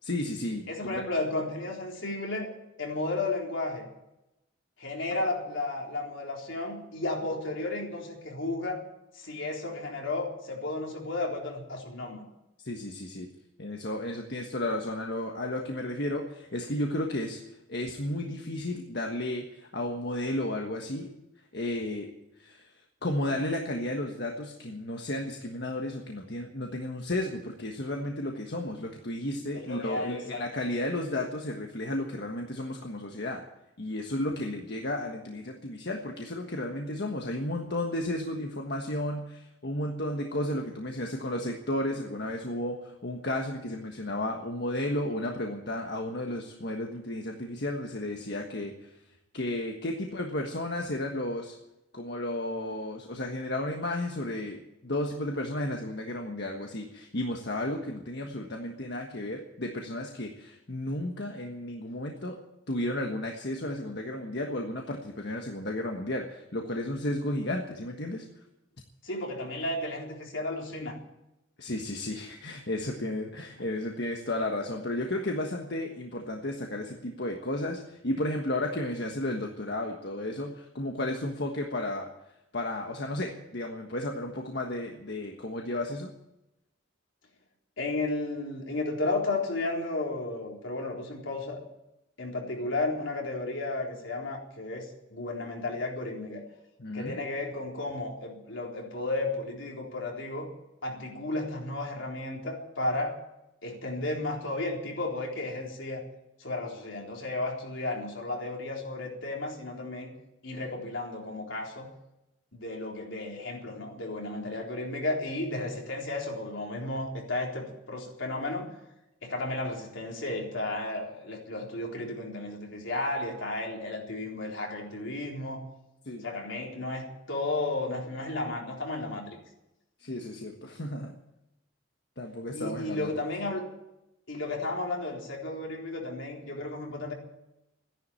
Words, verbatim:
Sí, sí, sí. Ese, por ejemplo, Comple- el contenido sensible, el modelo de lenguaje genera la, la, la modelación y a posteriori entonces que juzga si eso que generó se puede o no se puede de acuerdo a, los- a sus normas. Sí, sí, sí, sí. En eso, en eso tienes toda la razón. A lo, a lo que me refiero es que yo creo que es, es muy difícil darle a un modelo o algo así, eh, como darle la calidad de los datos que no sean discriminadores o que no, tienen, no tengan un sesgo, porque eso es realmente lo que somos. Lo que tú dijiste, Es lo que lo- hay, en la exacto. calidad de los datos se refleja lo que realmente somos como sociedad. Y eso es lo que le llega a la inteligencia artificial, porque eso es lo que realmente somos. Hay un montón de sesgos de información, un montón de cosas, lo que tú mencionaste con los sectores. Alguna vez hubo un caso en el que se mencionaba un modelo o una pregunta a uno de los modelos de inteligencia artificial donde se le decía que, que qué tipo de personas eran los como los, o sea, generaba una imagen sobre dos tipos de personas en la Segunda Guerra Mundial, algo así, y mostraba algo que no tenía absolutamente nada que ver, de personas que nunca en ningún momento tuvieron algún acceso a la Segunda Guerra Mundial o alguna participación en la Segunda Guerra Mundial, lo cual es un sesgo gigante, ¿sí me entiendes? Sí, porque también la inteligencia artificial alucina. Sí, sí, sí, eso tienes, en eso tienes toda la razón, pero yo creo que es bastante importante destacar ese tipo de cosas y por ejemplo, ahora que me mencionaste lo del doctorado y todo eso, como cuál es tu enfoque para, para, o sea, no sé, digamos, ¿me puedes hablar un poco más de, de cómo llevas eso? En el, en el doctorado estaba estudiando, pero bueno, lo puse en pausa, en particular una categoría que se llama, que es gubernamentalidad algorítmica, que Ujú. tiene que ver con cómo el, lo- el poder político y corporativo articula estas nuevas herramientas para extender más todavía el tipo de poder que ejercía sobre la sociedad. Entonces ella va a estudiar no solo la teoría sobre el tema, sino también ir recopilando como casos de lo que, de ejemplos, ¿no? De gubernamentalidad algorítmica y de resistencia a eso, porque como mismo está este proce- fenómeno, está también la resistencia, y está el est- los estudios críticos de inteligencia artificial y está el, el activismo, el hacker activismo. O sea, Sí, también no es todo, no, es, no es la, ma- no estamos en la Matrix. sí, eso es cierto. Tampoco estamos en Y, y la lo que también Matrix. habl- y lo que estábamos hablando del sesgo algorítmico también, yo creo que es muy importante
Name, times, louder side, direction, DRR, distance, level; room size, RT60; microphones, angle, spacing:
voice 1, 0.0-1.0 12.6-13.3 13.6-17.4 17.7-21.1 21.5-22.1 22.4-22.7 23.0-33.4 33.8-49.0 49.3-51.5 51.9-62.4 62.7-68.2 71.6-82.1 82.5-86.1 96.8-97.2 126.1-126.2 130.0-131.1 132.2-133.1, left 1 dB, 55° left, 2 dB, 1.5 m, -33 dB
voice 2, 0.7-2.5 2.8-3.9 4.8-8.8 9.1-12.2 29.5-30.4 69.0-71.0 87.8-91.6 92.2-96.4 96.9-100.5 100.8-103.2 103.6-106.0 106.4-110.1 110.4-111.9 112.5-118.7 119.2-125.6 126.2-129.3 132.5-133.6 134.3-137.1, left 2 dB, 75° left, 0 dB, 3.8 m, -33 dB
14.0 x 11.0 x 8.7 m, 0.90 s
head